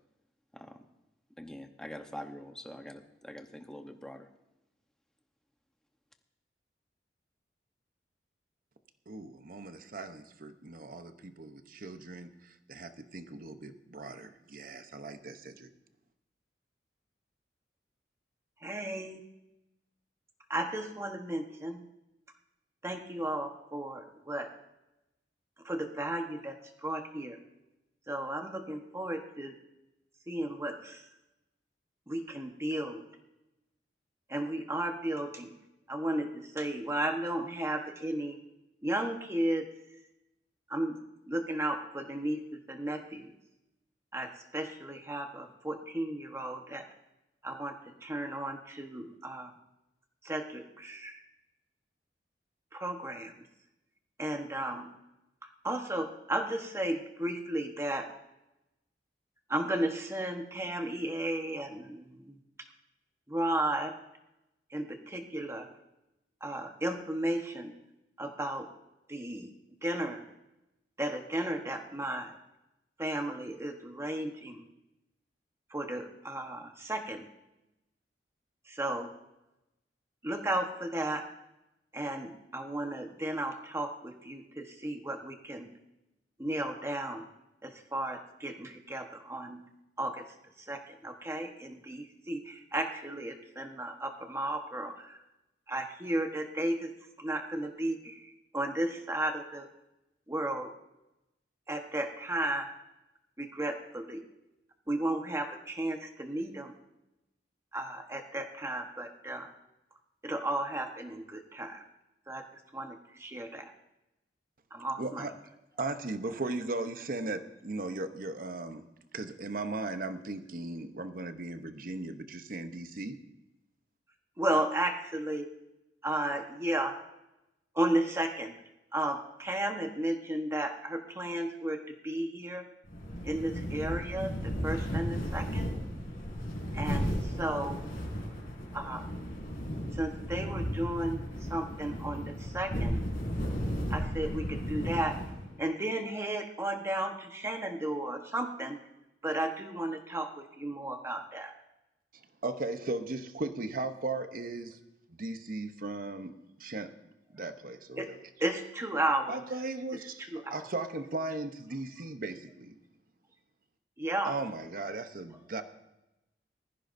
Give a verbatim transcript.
Um, again, I got a five-year-old, so I gotta I gotta think a little bit broader. Ooh, a moment of silence for, you know, all the people with children that have to think a little bit broader. Yes, I like that, Cedric. Hey, I just want to mention, thank you all for what, for the value that's brought here. So I'm looking forward to seeing what we can build. And we are building. I wanted to say, well, I don't have any young kids. I'm looking out for the nieces and nephews. I especially have a fourteen-year-old that I want to turn on to uh, Cedric's programs. And um, also, I'll just say briefly that I'm going to send Tam E A and Rod in particular uh, information about the dinner, that a dinner that my family is arranging for the uh, second. So look out for that, and I want to, then I'll talk with you to see what we can nail down as far as getting together on August the second, okay, in D C. Actually, it's in uh, Upper Marlboro. I hear the date is not going to be on this side of the world at that time, regretfully. We won't have a chance to meet them uh, at that time, but uh, it'll all happen in good time. So I just wanted to share that. I'm off well, mic. Auntie, before you go, you saying that, you know, you're, you're um, because in my mind, I'm thinking I'm going to be in Virginia, but you're saying D C? Well, actually, uh, yeah, on the second. Um, Tam had mentioned that her plans were to be here in this area, the first and the second. And so, uh, since they were doing something on the second, I said we could do that and then head on down to Shenandoah or something. But I do want to talk with you more about that. Okay, so just quickly, how far is D C from Shen- that place? Or it, it's two hours. I thought it was it's two hours. So I can fly into D C basically. Yeah. Oh my God, that's a.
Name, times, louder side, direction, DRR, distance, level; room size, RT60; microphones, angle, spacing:
voice 1, 1.4-4.3, equal, 5° left, 5 dB, 0.9 m, -45 dB
voice 2, 9.1-15.7 115.0-115.3 115.8-118.9 119.1-123.2 152.4-154.8 155.1-156.3 156.6-156.9 157.3-158.2 159.3-162.8 164.2-165.6, right 2 dB, 50° right, 9 dB, 0.8 m, -37 dB
voice 3, 18.6-19.2 20.5-21.8 22.8-24.5 25.6-27.4 28.1-29.6 30.3-31.1 32.1-33.0 34.3-35.5 35.9-38.4 38.8-39.6 40.7-41.0 41.3-43.3 44.1-46.9 47.4-49.5 50.2-51.2 52.7-53.3 54.2-54.9 55.6-58.1 59.5-62.4 63.3-63.9 64.7-65.7 66.4-67.7 68.2-68.7 69.1-69.5 69.8-70.2 71.0-72.3 73.0-74.6 75.7-77.3 78.7-79.1 80.2-81.2 81.9-85.7 86.4-87.3 87.6-89.6 90.0-90.3 90.6-95.2 95.7-96.9 97.2-99.7 100.3-100.7 101.7-102.7 103.4-104.2 104.9-106.7 107.7-109.5 110.2-111.8 112.3-113.7 114.7-115.3 124.4-125.5 126.0-126.9 127.7-128.5 128.9-132.7 133.2-135.8 136.7-137.8 138.7-139.1 139.9-143.0 143.9-145.2 145.6-148.8 149.2-151.5 158.0-158.1 158.4-159.4 160.3-160.6 164.0-164.3, right 1 dB, 15° right, 4 dB, 1.1 m, -34 dB
sound 1, 132.9-145.6, equal, 55° left, 3.7 m, -35 dB
20.0 x 14.5 x 2.6 m, 0.93 s
head